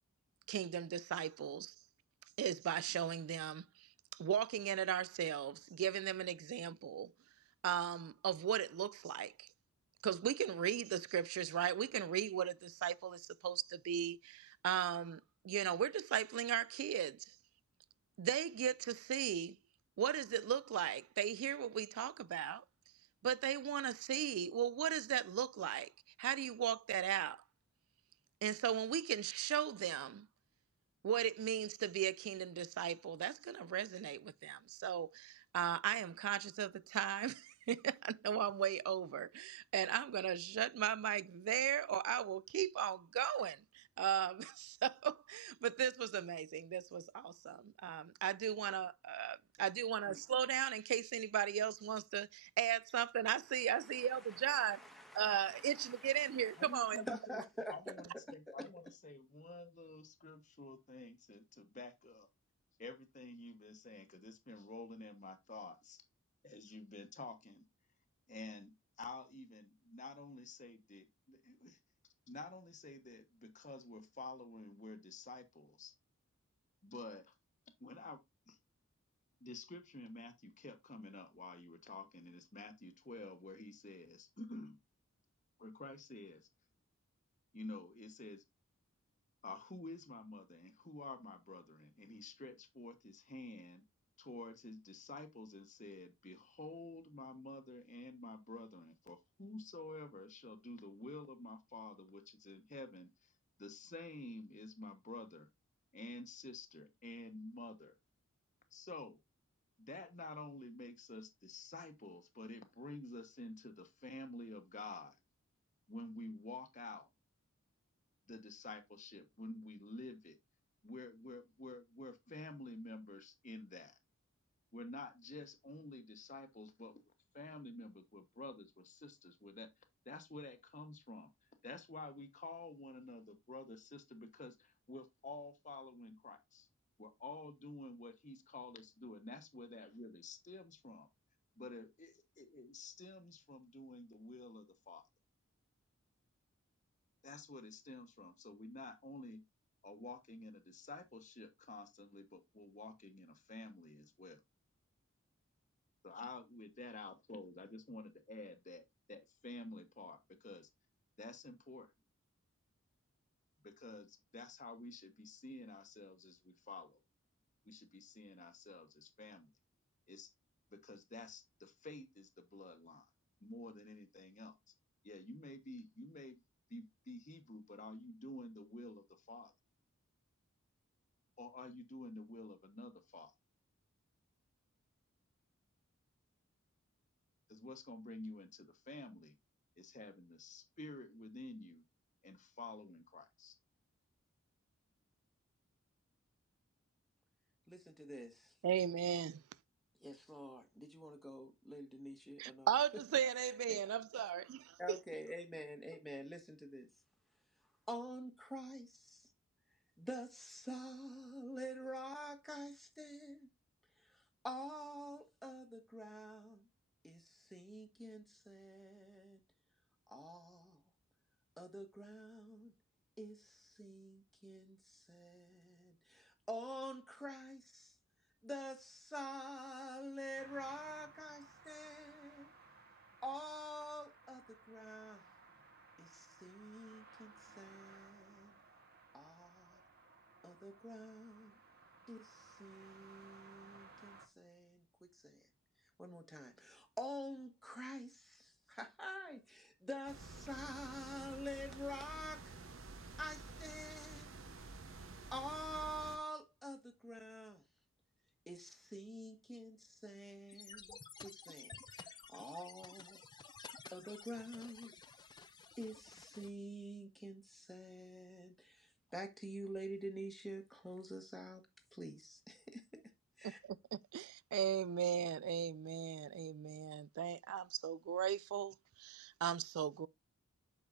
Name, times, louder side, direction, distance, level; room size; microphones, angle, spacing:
voice 1, 0.5-1.7 2.4-3.7 4.1-7.1 7.6-9.5 10.0-17.2 18.2-19.6 20.0-22.6 23.2-25.9 26.2-27.4 28.4-30.3 31.0-54.8 55.1-57.0 198.6-199.4 202.4-205.0 273.4-280.1, right 9 dB, 85° right, 0.3 m, -37 dB
voice 2, 53.7-56.7 57.1-57.8 58.5-58.6 197.7-198.5 200.0-202.7 203.7-203.8 204.8-206.9 207.9-209.2 210.0-213.5 214.1-214.2 214.4-216.7 217.0-219.4 220.1-220.8 221.6-222.7 223.2-227.9 228.4-232.5 233.2-235.2 236.0-238.5 239.1-239.8 240.4-241.6 242.1-245.4 246.0-252.5 253.2-254.3 255.3-257.6 258.5-263.2 263.9-264.9 265.8-271.6 271.9-273.1 273.4-273.6, equal, ahead, 1.2 m, -48 dB
voice 3, 56.6-57.4 57.7-62.3 62.8-66.0 66.4-67.6 68.3-71.8 72.3-75.9 76.8-77.3 77.8-78.2 78.5-78.6 79.4-84.8 85.6-86.5 87.5-88.4 89.4-93.8 94.2-103.3 103.6-105.5 105.9-108.0 108.7-109.2 109.8-115.2 115.9-117.1 118.3-120.4 120.8-123.9 124.7-129.7 130.0-131.3 131.6-136.7 137.0-141.1 141.6-145.0 147.2-149.4 149.8-154.4 156.0-160.7 161.2-161.9 163.6-167.0 167.7-169.5 170.1-170.3 170.7-173.1 173.4-174.5 175.0-176.4 176.7-179.5 181.4-183.3 187.5-189.3 189.8-191.8 192.2-193.5, left 2 dB, 35° left, 1.2 m, -51 dB
sound 1, 230.4-244.3, right 4 dB, 45° right, 1.4 m, -61 dB
sound 2, 250.1-256.2, right 3 dB, 70° right, 1.0 m, -52 dB
sound 3, 260.5-266.5, left 5 dB, 20° left, 0.5 m, -54 dB
8.2 x 6.2 x 2.6 m
head